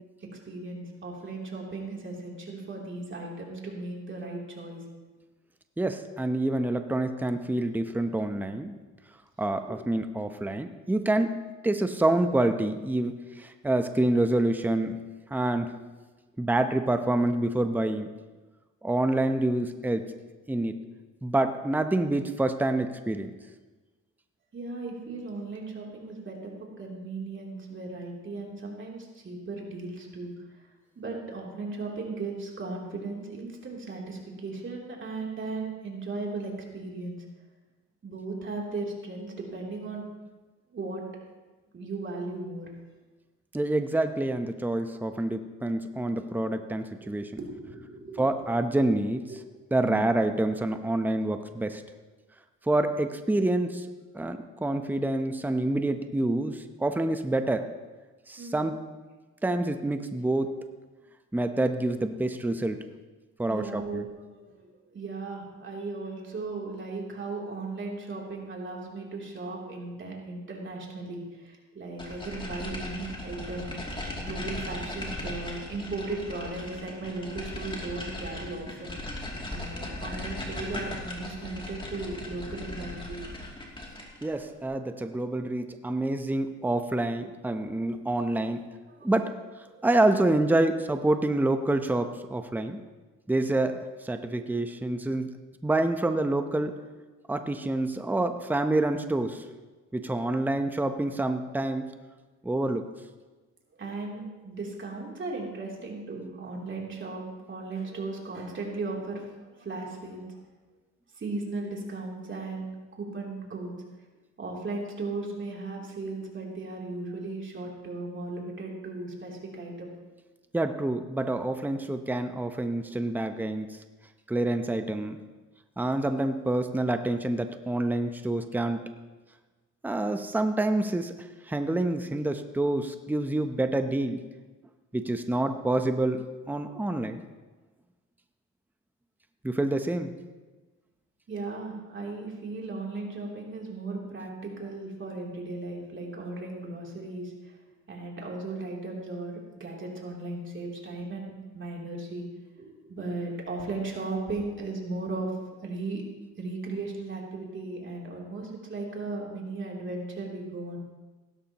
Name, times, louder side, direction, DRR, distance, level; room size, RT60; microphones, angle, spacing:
voice 1, 0.5-4.8 9.7-9.8 24.5-26.5 26.8-30.6 30.9-37.2 38.0-40.0 40.7-41.0 41.7-42.7 47.0-48.2 49.3-49.4 49.8-50.0 58.4-58.6 63.5-73.8 74.2-79.0 79.5-83.2 88.9-89.1 89.7-89.8 103.8-110.4 111.1-112.7 113.0-113.7 114.4-119.9 141.3-147.6 147.9-152.3 152.5-155.3 155.6-156.0 156.4-160.8, right 3 dB, 40° right, -2 dB, 3.3 m, -36 dB
voice 2, 5.8-8.8 9.4-11.4 11.6-15.0 15.3-15.7 16.4-18.1 18.8-20.0 20.5-20.8 21.2-23.3 43.5-47.3 48.2-49.2 49.7-51.8 52.7-53.9 54.1-57.7 58.3-58.7 59.4-60.5 61.3-62.8 63.4-64.0 84.2-88.7 89.0-89.3 89.8-92.8 93.3-95.3 95.6-96.8 97.3-99.4 99.9-101.9 102.4-102.8 120.5-123.8 124.3-125.2 125.8-128.9 129.8-131.1 131.5-134.2 134.9-137.2 139.4-140.1, right 2 dB, 5° right, 8 dB, 0.8 m, -27 dB
sound 1, 72.0-84.3, left 1 dB, 15° left, 2.8 m, -38 dB
16.5 x 12.5 x 3.0 m, 1.2 s
cardioid pair, 90°, 30 cm